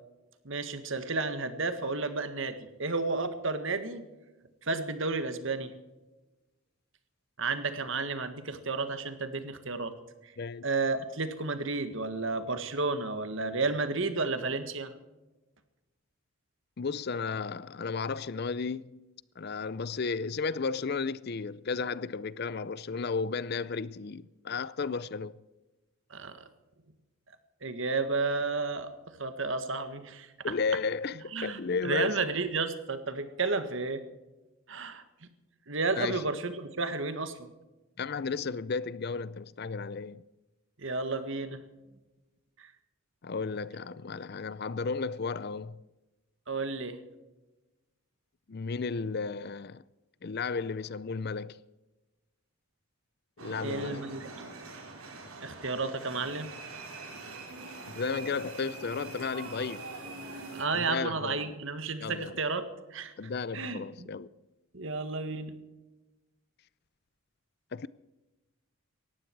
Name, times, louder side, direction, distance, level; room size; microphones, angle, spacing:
voice 1, 0.4-4.0 4.6-5.7 7.4-9.9 10.2-10.3 10.6-14.9 26.1-26.4 27.6-28.9 29.2-30.5 31.3-34.0 34.7-35.0 35.7-37.5 40.8-41.6 42.6-42.7 46.5-47.0 53.6-54.5 55.4-56.5 60.5-63.1 63.5-64.1 64.7-65.5, right 3 dB, 60° right, 1.7 m, -32 dB
voice 2, 16.8-19.0 19.4-25.3 30.4-32.2 36.0-36.2 38.0-40.2 43.2-45.8 48.5-49.8 50.2-51.6 53.4-54.0 57.9-59.9 60.7-61.5 62.0-62.3 63.2-64.3 67.7-67.9, left 4 dB, 45° left, 0.5 m, -34 dB
sound 1, 53.4-60.6, right 3 dB, 80° right, 4.2 m, -43 dB
19.0 x 14.5 x 4.7 m
head